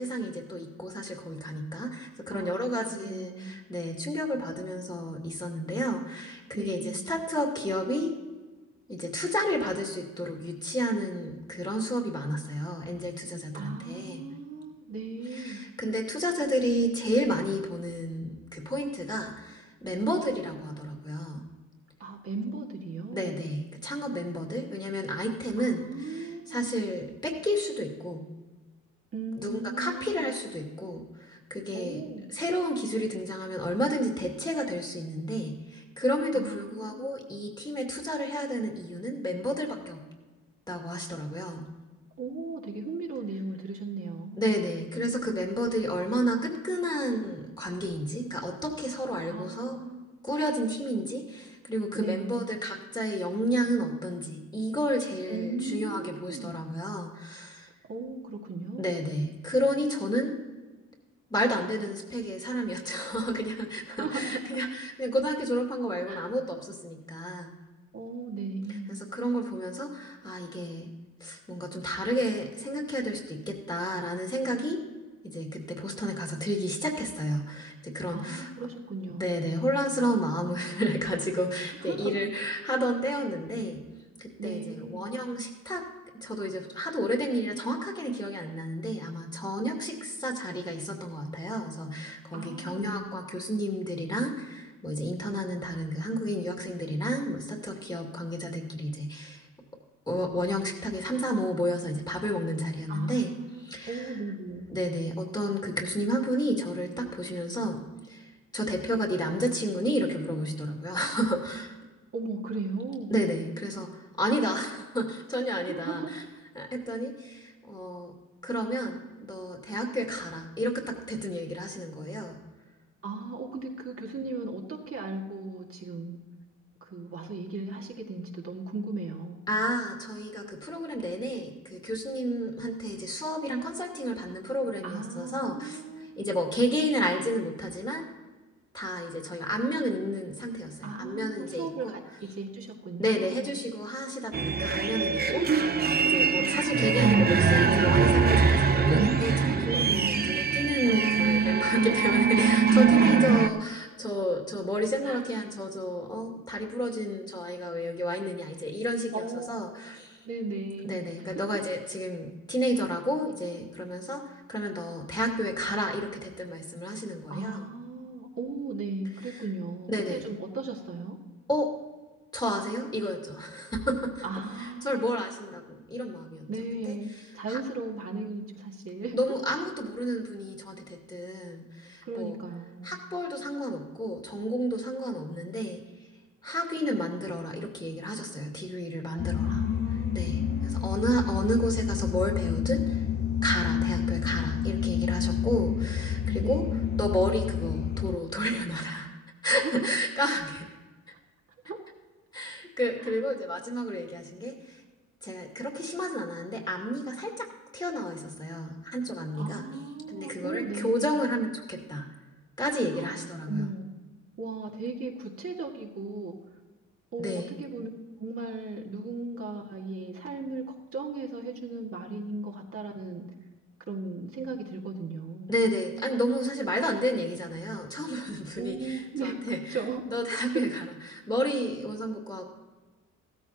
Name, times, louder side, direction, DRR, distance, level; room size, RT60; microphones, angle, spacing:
voice 1, 0.0-8.1 8.9-14.2 15.3-21.5 23.1-28.3 29.4-32.0 32.3-40.0 40.7-41.7 44.4-49.8 50.2-57.7 58.8-60.4 61.3-67.5 68.7-70.9 71.2-74.8 75.2-78.5 79.2-83.8 84.2-85.8 86.1-99.4 100.1-103.3 103.6-104.1 104.7-111.8 113.1-116.2 116.5-118.1 118.4-122.4 129.5-135.8 136.2-138.1 138.7-141.9 143.0-160.2 160.8-167.7 169.3-169.4 169.9-170.2 171.5-171.7 172.3-174.3 174.6-176.5 176.9-177.0 177.5-177.6 179.1-182.4 182.8-185.8 186.4-189.6 190.1-193.0 193.4-196.6 196.9-199.1 199.4-200.8 201.1-201.2 202.3-204.8 205.2-207.5 207.7-209.7 210.1-212.1 212.6-213.7 217.2-217.5 225.5-229.6 230.1-232.4, equal, 15° left, 1 dB, 2.3 m, -31 dB
voice 2, 2.3-3.6 6.5-7.0 13.5-15.6 22.0-23.3 25.6-26.7 29.1-30.3 31.7-32.2 36.3-37.2 42.2-44.5 49.3-50.0 51.9-52.4 55.3-56.5 57.9-58.9 64.0-64.6 66.1-66.3 67.9-69.0 78.1-79.6 81.7-82.1 84.4-85.0 92.3-93.1 102.9-104.7 111.0-111.2 112.1-113.1 115.7-116.1 123.0-126.2 126.8-129.4 134.8-136.3 140.8-143.5 146.3-147.2 149.6-150.4 151.5-151.8 155.0-155.2 159.1-159.5 160.2-161.6 167.3-171.2 174.2-175.2 176.5-179.2 182.0-183.0 189.4-190.9 196.4-197.0 199.6-199.7 201.6-201.8 203.0-203.1 209.4-211.1 212.9-213.9 214.4-216.4 217.1-217.9 218.2-223.3 223.9-225.6 228.5-230.0 230.5-230.6, right 3 dB, 50° right, -1 dB, 2.0 m, -37 dB
sound 1, 144.3-153.5, right 6 dB, 30° right, 0.7 m, -23 dB
sound 2, 189.2-198.2, left 9 dB, 35° left, 0.4 m, -29 dB
15.5 x 14.0 x 2.9 m, 1.3 s
cardioid pair, 90°, 30 cm